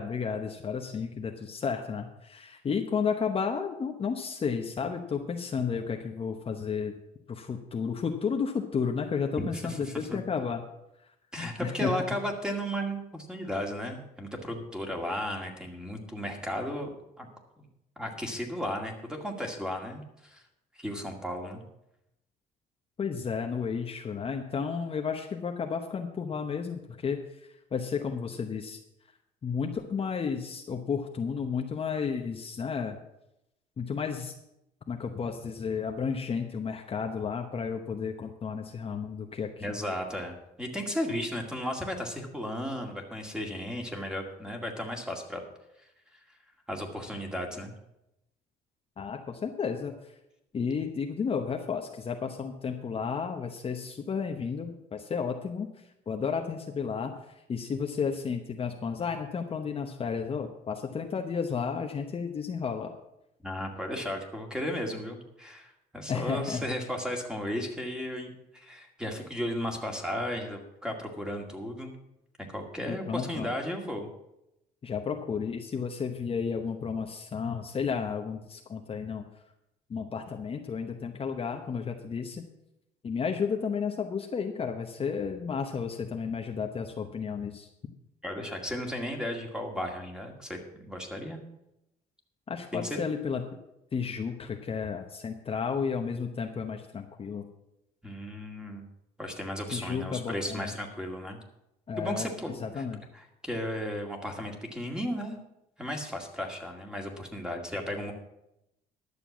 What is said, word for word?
Obrigado, espero sim que dê tudo certo, né? E quando acabar, não, não sei, sabe? Estou pensando aí o que é que eu vou fazer pro futuro. O futuro do futuro, né? Que eu já estou pensando depois que acabar. É porque ela acaba tendo uma oportunidade, né? É muita produtora lá, né? Tem muito mercado a- aquecido lá, né? Tudo acontece lá, né? Rio, São Paulo, né? Pois é, no eixo, né? Então, eu acho que vou acabar ficando por lá mesmo, porque vai ser, como você disse, muito mais oportuno, muito mais, né? Muito mais, como é que eu posso dizer, abrangente o mercado lá para eu poder continuar nesse ramo do que aqui. Exato, é. E tem que ser visto, né? Então lá você vai estar circulando, vai conhecer gente, é melhor, né? Vai estar mais fácil para as oportunidades, né? Ah, com certeza. E digo de novo, reforço, se quiser passar um tempo lá, vai ser super bem-vindo, vai ser ótimo, vou adorar te receber lá. E se você, assim, tiver uns planos, ah, não tenho pra onde ir nas férias, ô, passa trinta dias lá, a gente desenrola. Ah, pode deixar, acho que eu vou querer mesmo, viu? É só você reforçar esse convite que aí eu já fico de olho em umas passagens, eu vou ficar procurando tudo. É qualquer Então, oportunidade pronto. eu vou. Já procure. E se você vir aí alguma promoção, sei lá, algum desconto aí no, no apartamento, eu ainda tenho que alugar, como eu já te disse. E me ajuda também nessa busca aí, cara. Vai ser massa você também me ajudar a ter a sua opinião nisso. Pode deixar, que você não tem nem ideia de qual bairro ainda que você gostaria. Acho que Tem que pode ser ali ser. pela Tijuca, que é central e ao mesmo tempo é mais tranquilo. Hum, pode ter mais opções, né? Tijuca, Os preços mais Botão. tranquilos, né? E o bom é que você, É, pô, exatamente. que é um apartamento pequenininho, né? É mais fácil para achar, né? Mais oportunidades. Você já pega um.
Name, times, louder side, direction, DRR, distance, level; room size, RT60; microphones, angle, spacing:
voice 1, 0.0-6.9 7.3-10.6 11.4-11.9 23.0-27.3 27.7-28.8 29.4-33.0 33.8-34.3 34.9-39.8 49.0-50.0 50.5-55.7 56.1-57.1 57.5-62.9 66.1-66.7 72.9-73.5 74.8-79.3 79.9-82.4 83.0-87.7 92.5-93.4 93.9-97.5 99.7-100.7 101.9-102.3 102.6-103.0, left 6 dB, 35° left, 3 dB, 1.0 m, -32 dB
voice 2, 9.5-10.2 11.3-16.9 17.2-17.3 18.0-20.4 20.8-21.6 39.6-45.4 46.7-47.7 63.4-71.9 72.5-74.1 88.2-91.4 92.7-93.0 98.0-98.8 99.2-101.4 102.0-102.9 103.1-105.4 105.8-108.1, equal, 5° right, 2 dB, 2.1 m, -35 dB
11.5 x 6.8 x 7.2 m, 0.86 s
cardioid pair, 110°, 17 cm